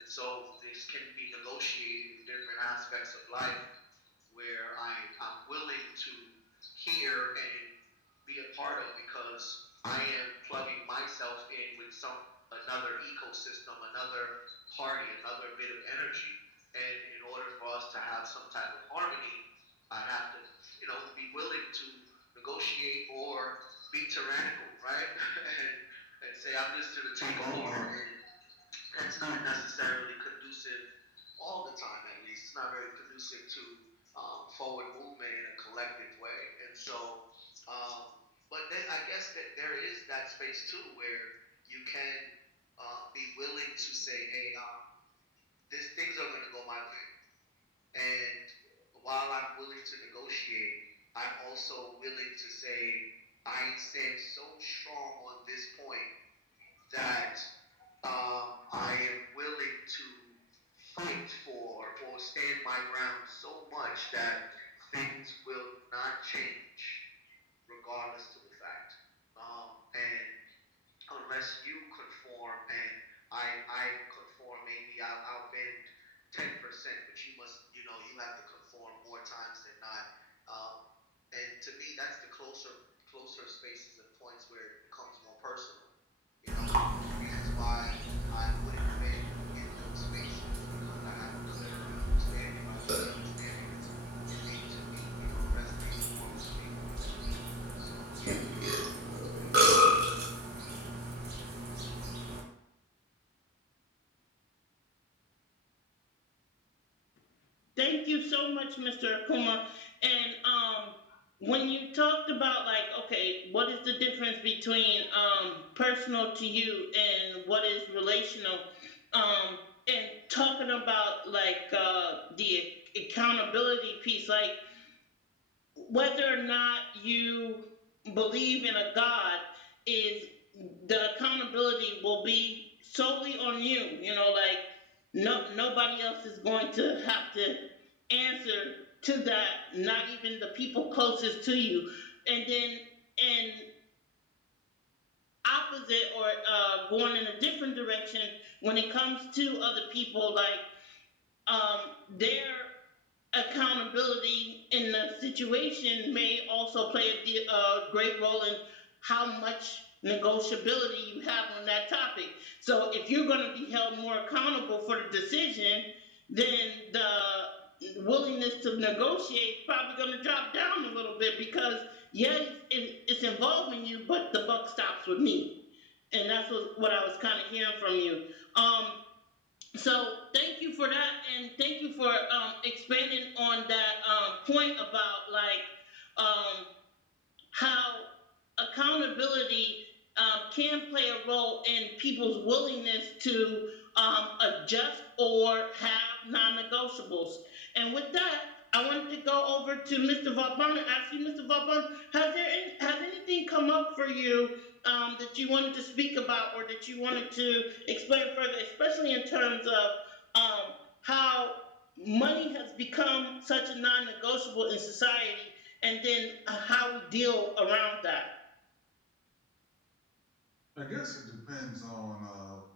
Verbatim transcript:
So this can be negotiated in different aspects of life where I, I'm willing to hear and be a part of, because I am plugging myself in with some another ecosystem, another party, another bit of energy. And in order for us to have some type of harmony, I have to, you know, be willing to negotiate or be tyrannical, right? and, and say, I'm just going to take over. And that's not necessarily conducive all the time, at least. It's not very conducive to um, forward movement in a collective way. And so, um, but then I guess that there is that space too where you can uh, be willing to say, hey, um, this things are going to go my way. And while I'm willing to negotiate, I'm also willing to say, I stand so strong on this point that um, I am willing to fight for or stand my ground so much that things will not change regardless of the fact. Um, and unless you conform and I, I conform, maybe I'll, I'll bend ten percent, but you must, you know, you have to conform more times than not. Um, and to me, that's the closer, closer spaces and points where it becomes more personal. You know, reasons why I wouldn't fit in those spaces, because I have a clear understanding of the experience and need to be, you know, resonating more with people. So, thank you so much, Mister Akuma. And um, when you talked about, like, okay, what is the difference between um, personal to you and what is relational, um, and talking about, like, uh, the accountability piece, like, whether or not you believe in a God, is the accountability will be solely on you, you know, like, no, nobody else is going to have to answer to that, not even the people closest to you. And then, in opposite or uh, going in a different direction, when it comes to other people, like um, their accountability in the situation may also play a uh, great role in how much negotiability you have on that topic. So if you're going to be held more accountable for the decision, then the willingness to negotiate is probably going to drop down a little bit, because yes, it, it's involving you, but the buck stops with me. And that's what, what I was kind of hearing from you. Um, so thank you for that, and thank you for um, expanding on that um, point about, like, um, how accountability um, can play a role in people's willingness to um, adjust or have non-negotiables. And with that, I wanted to go over to Mister Vaughn and ask you, Mister Vaughn, has there any, has anything come up for you um, that you wanted to speak about, or that you wanted to explain further, especially in terms of um, how money has become such a non-negotiable in society, and then uh, how we deal around that? I guess it depends on uh,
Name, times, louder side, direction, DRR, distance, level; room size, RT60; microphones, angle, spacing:
voice 1, 0.0-3.5 4.3-6.3 6.6-7.7 8.3-9.6 9.8-12.2 12.5-16.3 16.7-22.2 22.4-28.3 28.7-30.8 31.3-33.8 34.1-38.0 38.5-41.3 41.6-42.3 42.8-44.8 45.7-47.1 47.9-48.4 49.0-50.7 51.1-53.0 53.4-56.0 56.6-57.5 58.0-60.4 60.8-67.0 67.7-68.8 69.4-70.3 71.1-72.9 73.3-80.8 81.3-82.7 83.1-85.9 86.4-88.0 88.3-89.2 89.5-90.5 90.8-93.9 94.4-96.7 97.8-98.4 98.8-99.5, left 1 dB, 20° left, -2 dB, 0.7 m, -40 dB
Burping eructation, 86.5-102.4, equal, 60° right, 0.7 m, -33 dB
voice 2, 107.8-110.9 111.4-119.6 119.9-122.6 122.9-124.9 125.8-127.6 128.0-130.3 130.5-132.6 132.8-134.6 135.1-137.5 138.1-138.7 139.0-142.8 143.2-143.6 145.4-151.0 151.5-152.7 153.3-167.5 167.8-175.5 175.8-178.9 179.7-185.6 185.9-186.6 187.5-188.0 188.6-189.7 190.2-194.9 195.2-198.4 198.7-210.7 211.0-211.5 212.0-218.2, left 5 dB, 65° left, 5 dB, 0.3 m, -31 dB
voice 3, 220.8-222.7, left 1 dB, 5° right, -5 dB, 1.0 m, -42 dB
3.0 x 2.8 x 3.6 m, 0.79 s
head